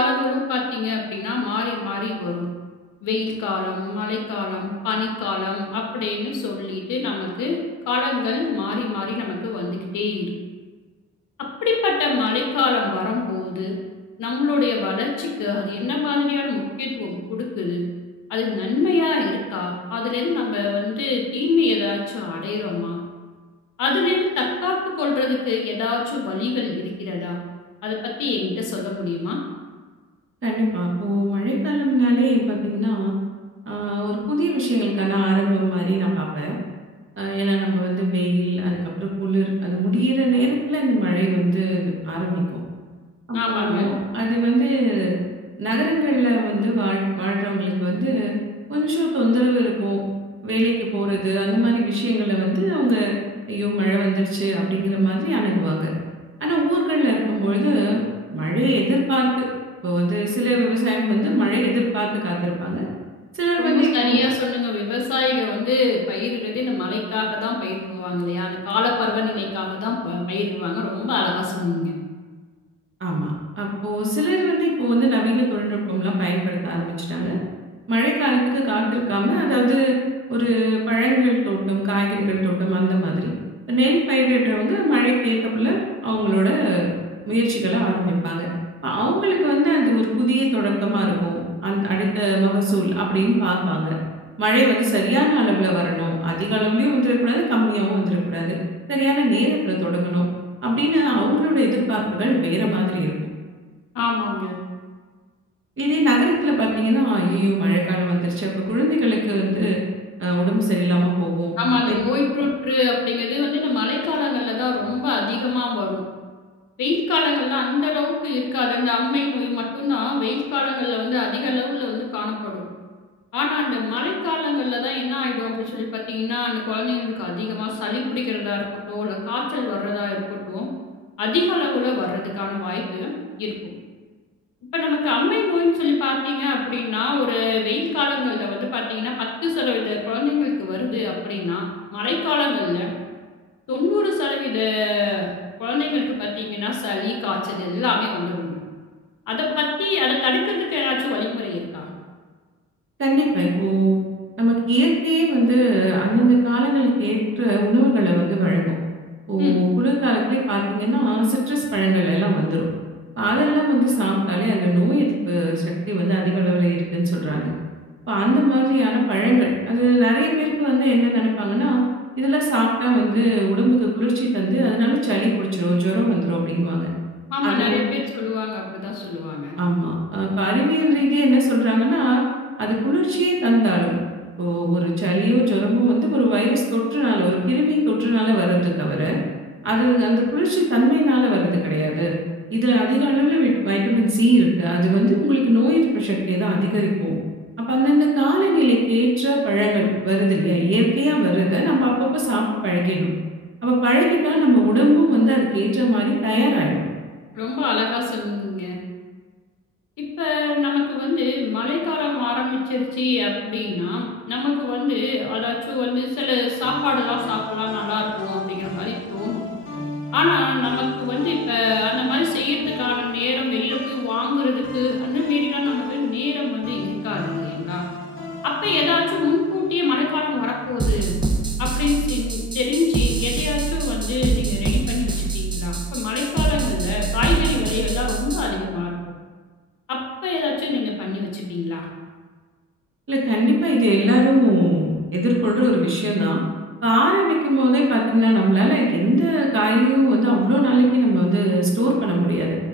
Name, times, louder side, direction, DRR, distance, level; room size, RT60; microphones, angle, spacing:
voice 1, 0.0-2.5 3.0-7.6 7.9-10.3 11.4-13.8 14.2-17.8 18.3-23.0 23.8-27.4 27.8-29.4 43.3-43.9 63.6-72.0 103.9-104.6 111.6-116.0 116.8-122.6 123.3-130.7 131.2-133.8 134.7-142.9 143.7-145.3 145.6-148.6 149.3-151.9 159.4-159.7 177.3-179.6 207.4-208.8 210.0-219.4 220.1-227.8 228.4-231.2 231.6-239.0 239.9-241.9, left 4 dB, 75° left, 0 dB, 0.6 m, -24 dB
voice 2, 30.4-33.1 33.7-36.6 37.2-42.6 43.3-45.1 45.6-48.3 48.7-50.0 50.4-53.1 53.5-55.9 56.4-58.0 58.3-59.5 59.8-62.8 63.3-64.2 73.0-73.3 73.6-77.4 77.9-79.9 80.3-83.3 83.7-86.9 87.2-88.5 88.8-94.0 94.4-98.6 98.9-100.2 100.6-103.1 105.8-109.8 110.2-111.5 111.9-112.0 153.0-154.0 154.4-158.7 159.3-162.6 163.2-167.5 168.1-171.8 172.2-176.9 177.4-177.8 179.6-182.2 182.6-183.9 184.4-189.2 189.6-192.1 192.5-197.2 197.7-203.1 203.6-206.8 243.1-246.4 246.8-252.6, equal, 40° right, -2 dB, 0.8 m, -20 dB
sound 1, 216.6-231.3, left 2 dB, 40° left, 0.8 m, -34 dB
sound 2, 230.8-238.5, right 4 dB, 15° right, 0.4 m, -24 dB
4.3 x 2.0 x 3.6 m, 1.4 s
cardioid pair, 65°, 31 cm